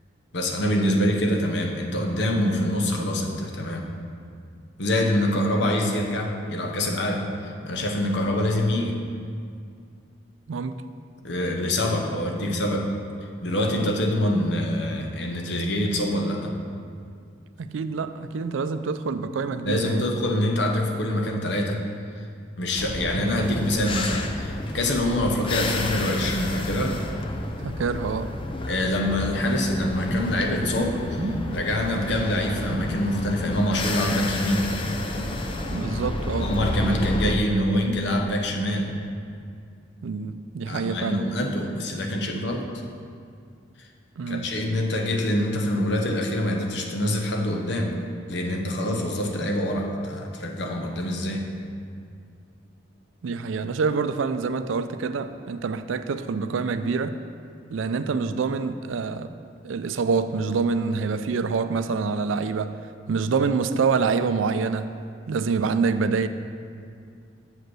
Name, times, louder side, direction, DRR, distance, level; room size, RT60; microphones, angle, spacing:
voice 1, 0.3-3.9 4.8-7.3 7.6-9.0 11.2-12.9 13.4-16.5 19.6-21.8 22.6-27.0 28.7-34.7 36.4-38.9 40.7-42.7 44.3-47.9 48.3-51.5, left 1 dB, 65° left, 2 dB, 0.9 m, -25 dB
voice 2, 17.6-20.1 27.6-28.3 35.7-36.5 40.0-41.2 44.2-44.5 53.2-57.2 57.7-59.3 59.6-62.7 63.1-64.9 65.3-66.3, right 5 dB, 90° right, 11 dB, 0.4 m, -26 dB
sound 1, 22.8-37.3, left 2 dB, 25° left, 0.5 m, -31 dB
sound 2, 29.4-36.0, right 1 dB, 40° right, 0.7 m, -35 dB
7.6 x 5.2 x 6.2 m, 2.3 s
head